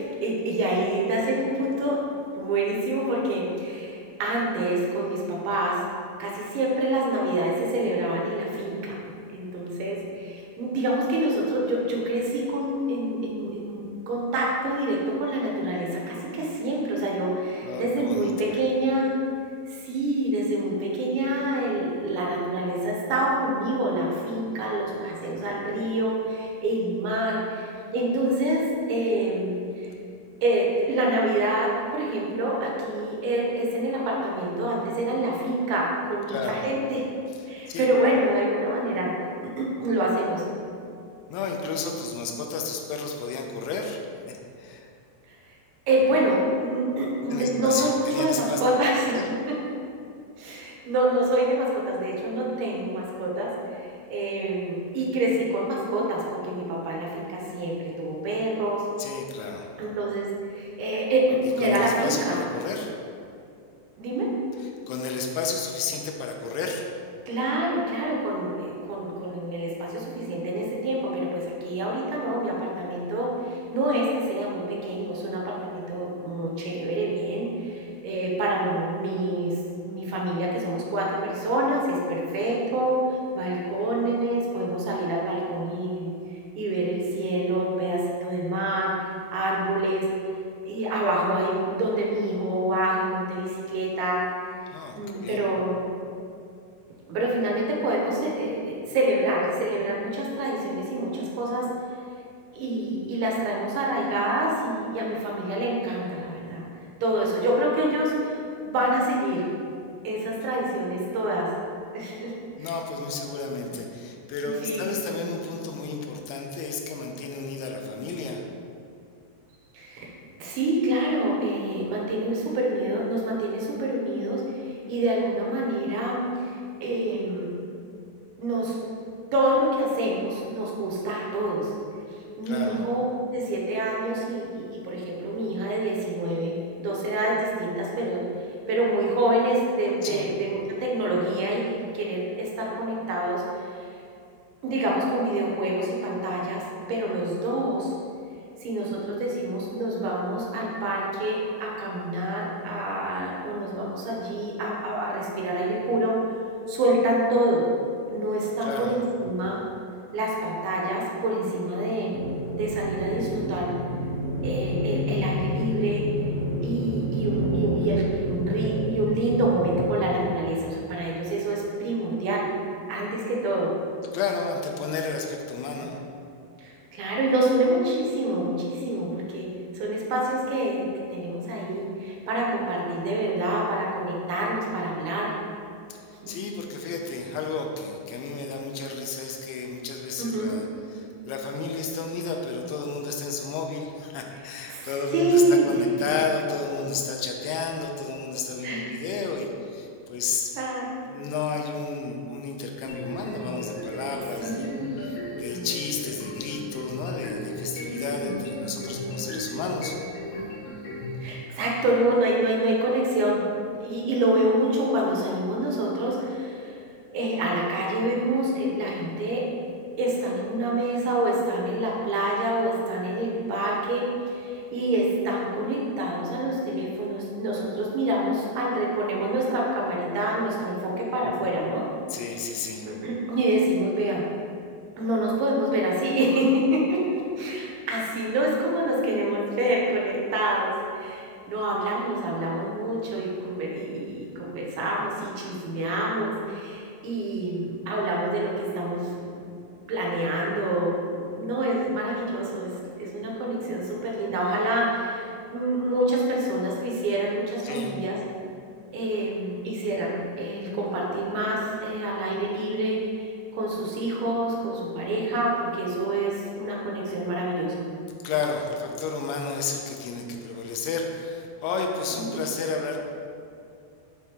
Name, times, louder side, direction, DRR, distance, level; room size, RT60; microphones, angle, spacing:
voice 1, 0.2-2.0 2.3-5.8 6.2-9.0 9.3-19.2 19.7-28.6 28.9-29.9 30.4-37.0 37.5-39.1 39.6-40.4 45.3-45.4 45.9-49.2 50.4-58.8 59.8-62.4 64.0-64.3 67.3-88.9 89.3-90.1 90.7-94.2 95.0-95.8 97.1-101.7 102.5-106.6 107.0-108.4 108.6-109.5 110.0-111.5 111.9-112.7 114.4-115.2 119.7-120.1 120.4-127.5 128.4-128.9 129.3-131.7 132.4-133.0 133.3-136.5 136.8-138.2 138.7-143.9 144.6-146.6 146.9-147.9 148.6-156.2 156.7-157.7 158.1-159.6 160.1-162.2 162.5-163.7 164.4-166.0 166.6-172.5 172.9-173.7 175.8-175.9 176.6-179.5 179.7-185.3 186.2-186.4 190.2-190.6 194.7-195.7 198.6-198.9 200.6-200.9 201.1-201.3 204.4-205.1 207.8-208.3 211.2-213.4 213.8-216.8 217.1-219.4 220.0-231.8 232.9-234.2 235.0-249.3 249.9-258.2 258.9-267.8 272.1-272.4, right 1 dB, 85° right, -2 dB, 3.3 m, -27 dB
voice 2, 17.6-18.6 36.3-36.6 37.7-38.2 41.3-44.9 46.0-46.2 47.3-49.3 59.0-59.7 61.6-63.0 64.6-66.9 94.7-95.4 112.6-118.4 132.5-132.8 140.0-140.3 158.6-159.0 174.1-176.0 185.9-200.5 201.1-204.7 205.0-210.0 231.2-231.3 232.1-232.9 257.6-257.9 268.2-273.0, left 4 dB, 85° left, 2 dB, 3.0 m, -32 dB
sound 1, 162.1-170.8, equal, 65° right, 2.4 m, -29 dB
sound 2, 202.9-211.2, left 1 dB, 65° left, 2.9 m, -35 dB
7.5 x 3.5 x 4.4 m, 2.5 s
omnidirectional pair, 5.2 m